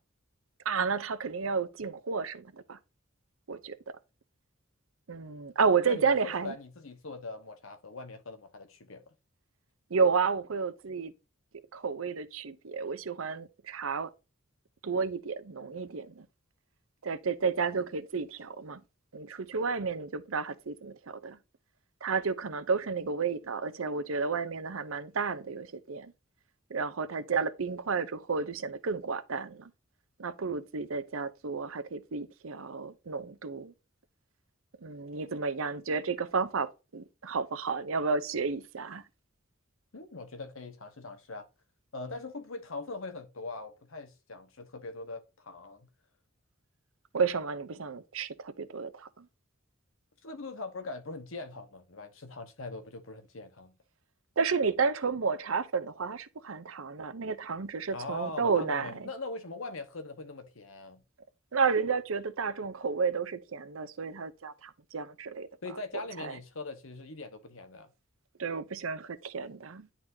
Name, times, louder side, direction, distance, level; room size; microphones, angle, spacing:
voice 1, 0.6-2.8 3.5-4.0 5.1-6.6 9.9-11.1 11.7-14.1 14.8-16.3 17.0-18.8 19.1-21.4 22.0-26.1 26.7-29.7 30.2-33.7 34.8-39.0 47.1-49.3 54.4-59.1 61.5-66.4 68.4-69.9, right 5 dB, 80° right, 0.7 m, -31 dB
voice 2, 5.9-9.1 39.9-41.5 41.9-45.9 50.2-53.7 57.9-61.0 65.6-67.9, left 3 dB, 80° left, 1.3 m, -41 dB
10.5 x 4.2 x 2.7 m
head